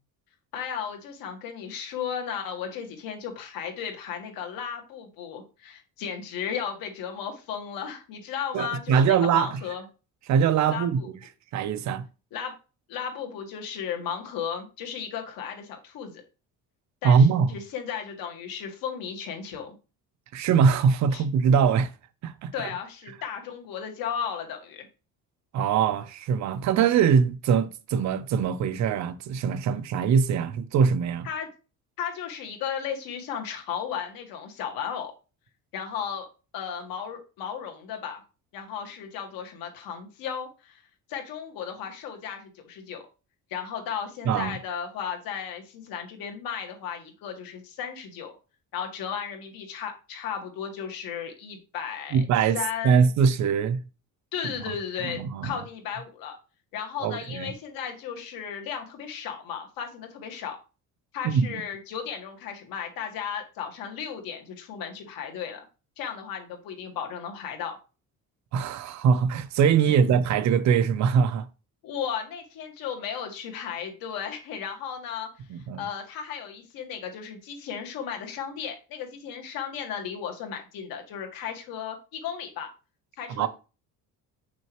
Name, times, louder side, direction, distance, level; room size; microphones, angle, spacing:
voice 1, 0.5-9.8 10.7-11.1 12.3-12.5 12.9-16.1 17.0-19.8 21.1-21.2 22.5-24.9 31.2-31.5 32.0-35.1 35.7-36.3 36.5-38.2 38.5-40.8 41.1-43.0 43.5-48.3 48.7-52.2 52.5-53.1 54.3-56.4 56.7-60.6 61.1-65.7 66.0-67.8 69.8-70.0 71.8-82.7 83.2-83.5, left 7 dB, 85° left, 1.9 m, -35 dB
voice 2, 8.5-9.6 10.3-11.2 11.5-12.1 17.0-17.5 20.3-21.9 22.2-22.5 25.5-31.3 44.3-44.6 52.1-52.6 52.8-53.8 55.0-55.6 57.0-57.5 61.2-61.6 68.5-71.5 75.5-75.8 83.3-83.5, right 6 dB, 55° right, 0.7 m, -22 dB
7.4 x 6.2 x 3.0 m
cardioid pair, 165°, 34 cm